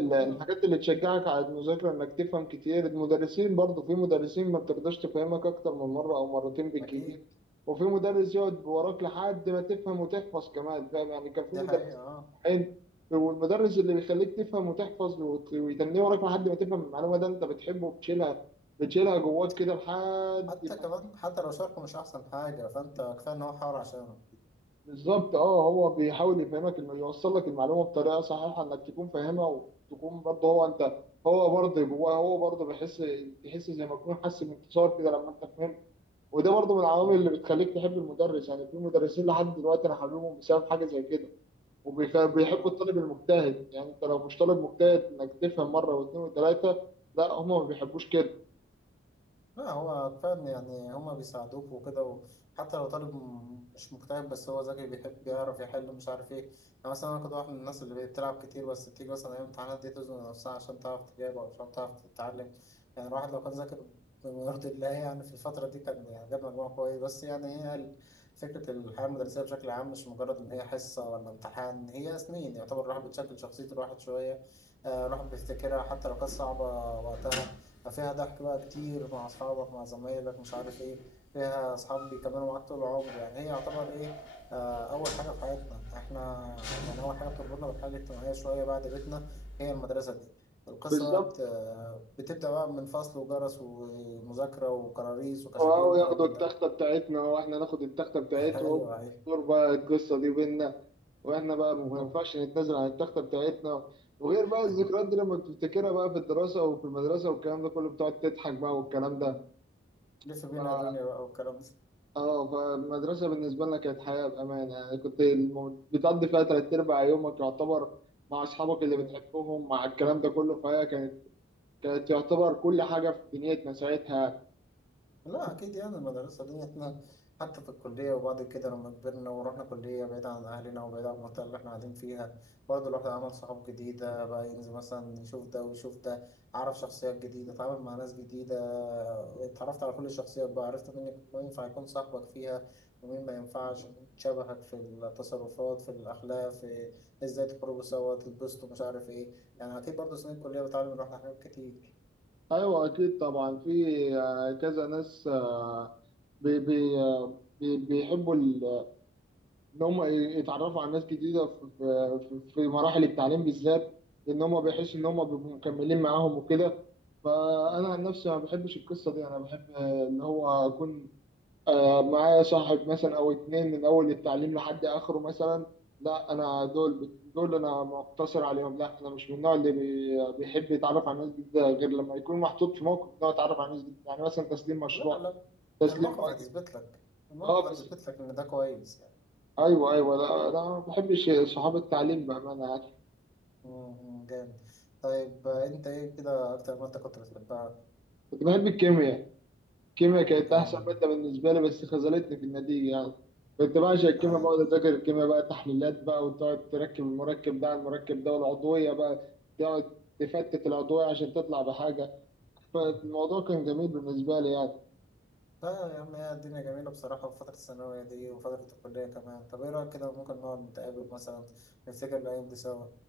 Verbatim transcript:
الحاجات اللي تشجعك على المذاكرة إنك تفهم كتير. المدرسين برضه، في مدرسين ما بتقدرش تفهمك أكتر من مرة أو مرتين بالكتير، اكيد. وفي مدرس يقعد وراك لحد ما تفهم وتحفظ كمان، فاهم يعني. كان في ده حقيقة، مدرس اه. والمدرس اللي بيخليك تفهم وتحفظ وت- ويتنيه وراك لحد ما تفهم المعلومة، ده أنت بتحبه وبتشيلها بتشيلها جواك كده لحد حتى ما. كمان حتى لو شرحه مش احسن حاجة، فانت كفاية ان هو حاول عشانه. بالظبط اه، هو بيحاول يفهمك الم- يوصل لك المعلومه بطريقه صحيحه انك تكون فاهمها، وتكون برضه هو انت هو برضه جواه، هو برضه بيحس تحس زي ما تكون حاسس بانتصار كده لما انت فهمت. وده برضه من العوامل اللي بتخليك تحب المدرس. يعني في مدرسين لحد دلوقتي انا حاببهم بسبب حاجه زي كده، وبيحبوا اه. الطالب المجتهد. يعني انت لو مش طالب مجتهد انك تفهم مره واثنين وثلاثه، لا هم ما بيحبوش كده. لا هو كفاية إن يعني هما بيساعدوك وكده، وحتى لو طالب م- مش مجتهد بس هو ذكي بيحب يعرف يحل مش عارف ايه. يعني مثلا أنا كنت واحد من الناس اللي بتلعب كتير، بس تيجي مثلا أيام الامتحانات دي تزنق نفسها عشان تعرف تجاوب أو عشان تعرف تتعلم. يعني الواحد لو كان ذاكر بما يرضي الله يعني في الفترة دي كان يعني جاب مجموع كويس. بس يعني هي ال- فكرة الحياة المدرسية بشكل عام مش مجرد إن هي حصة ولا امتحان، هي سنين يعتبر الواحد بتشكل شخصية الواحد شوية. آه، الواحد بيفتكرها حتى لو كانت صعبة وقتها. فيها ضحك بقى كتير مع أصحابك مع زمايلك مش عارف إيه. فيها أصحاب بيكملوا معاك طول العمر. يعني هي يعتبر إيه، آه أول حاجة في حياتنا إحنا. يعني أول حاجة بتربطنا بالحياة الاجتماعية شوية بعد بيتنا هي المدرسة دي. القصة بقى بت... بالظبط. بتبدأ بقى من فصل وجرس ومذاكرة وكراريس وكشاكيل أو وكلام ياخدوا من ده. التختة بتاعتنا واحنا ناخد التختة بتاعتهم، أيوه أيوه. دور بقى القصة دي بينا، واحنا بقى ما ينفعش نتنازل عن التختة بتاعتنا. وغير بقى الذكريات دي لما بتفتكرها بقى في الدراسة وفي المدرسة والكلام ده كله، بتقعد تضحك بقى والكلام ده. لف ف... بينا يا دنيا بقى والكلام ده. اه، فالمدرسة بالنسبة لنا كانت حياة بأمانة. يعني كنت الم- بتقضي فيها تلات أرباع يومك يعتبر مع أصحابك اللي مم. بتحبهم مع الكلام ده كله، فهي كانت كانت يعتبر كل حاجة في دنيتنا ساعتها. لا أكيد يعني المدرسة دنيتنا. حتى في الكلية وبعد كده لما كبرنا ورحنا كلية بعيد عن أهلنا وبعيد عن المنطقة اللي احنا قاعدين فيها، برضه الواحد عمل صحاب جديدة بقى، ينزل مثلا يشوف ده ويشوف ده. عرف شخصيات جديدة، اتعامل مع ناس جديدة. اتعرفت على كل الشخصيات بقى، عرفت مين مين ينفع يكون صاحبك فيها ومين ما ينفعش، ومين شبهك في التصرفات في الأخلاق في ازاي تخرجوا سوا تتبسطوا مش عارف ايه. يعني أكيد برضه سنين الكلية بتعلم الواحد حاجات كتير. ايوه اكيد طبعا. في آه، كذا ناس آه، بي بي آه، بي بيحبوا ال- ان هم يتعرفوا على ناس جديده في في في مراحل التعليم بالذات، ان هم بيحسوا ان هم بيبقوا مكملين معاهم وكده. فانا عن نفسي ما بحبش القصه دي. انا بحب آه، ان هو اكون آه، معايا صاحب مثلا او اتنين من اول التعليم لحد اخره مثلا. لا انا دول دول انا مقتصر عليهم. لا انا مش من النوع اللي بي- بيحب يتعرف على ناس جديده غير لما يكون محطوط في موقف ان هو يتعرف على ناس جديده، يعني مثلا تسليم لا مشروع، لا، تسليم الموقف واجب. هتثبت لك اه الموقف بس. هتثبت لك إن ده كويس يعني. ايوه ايوه، لا انا ما بحبش صحاب التعليم بامانه يعني. مم، جامد. طيب آه، انت ايه كده اكتر مادة كنت بتحبها؟ كنت بحب الكيمياء. الكيمياء كانت احسن جامد. ماده بالنسبه لي، بس خذلتني في النتيجه يعني. كنت بعشق الكيمياء، بقعد عادي. اذاكر الكيمياء بقى تحليلات بقى، وتقعد تركب المركب ده على المركب ده، والعضويه بقى تقعد تفتت العضويه عشان تطلع بحاجه. فالموضوع كان جميل بالنسبه لي يعني. لا يا عم هي الدنيا جميلة بصراحة في فترة الثانوية دي وفترة الكلية كمان. طب ايه رأيك كده ممكن نقعد نتقابل مثلا نفتكر الأيام دي سوا؟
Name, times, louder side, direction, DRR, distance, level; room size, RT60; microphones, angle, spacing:
voice 1, 0.0-7.2 7.7-11.7 12.4-12.7 13.1-18.4 18.8-20.5 24.9-29.6 29.9-30.9 31.2-35.7 36.3-41.3 41.8-46.8 47.1-48.3 90.9-91.2 95.6-98.8 99.3-100.7 101.2-103.8 104.2-109.4 110.6-110.9 112.1-117.9 118.3-121.1 121.8-124.3 152.5-155.9 156.4-158.9 159.7-161.5 161.8-163.8 164.3-166.7 167.2-171.1 171.7-175.6 176.0-177.1 177.3-185.2 185.8-186.3 187.4-187.8 189.6-192.8 198.4-199.2 200.0-203.1 203.6-209.2 209.6-209.9 210.2-212.1 212.7-214.7, right 2 dB, 25° right, 8 dB, 0.6 m, -28 dB
voice 2, 6.8-7.2 11.5-12.2 20.5-24.2 37.0-37.2 42.3-42.7 49.6-52.2 52.6-63.9 64.2-77.5 77.8-81.0 81.3-84.1 84.5-90.3 90.7-96.4 98.3-99.1 101.9-102.1 104.7-104.8 109.2-109.4 110.2-111.7 118.9-119.1 125.2-132.3 132.7-136.2 136.5-146.9 147.2-151.8 164.6-164.8 167.7-167.8 184.9-185.4 185.8-186.8 187.3-189.1 193.6-197.7 200.5-200.9 204.2-204.5 212.8-213.0 215.6-222.9, left 1 dB, 20° left, 4 dB, 1.9 m, -38 dB
sound 1, 74.9-89.8, left 1 dB, 85° left, 4.5 m, -44 dB
18.5 x 13.0 x 2.9 m, 0.42 s
head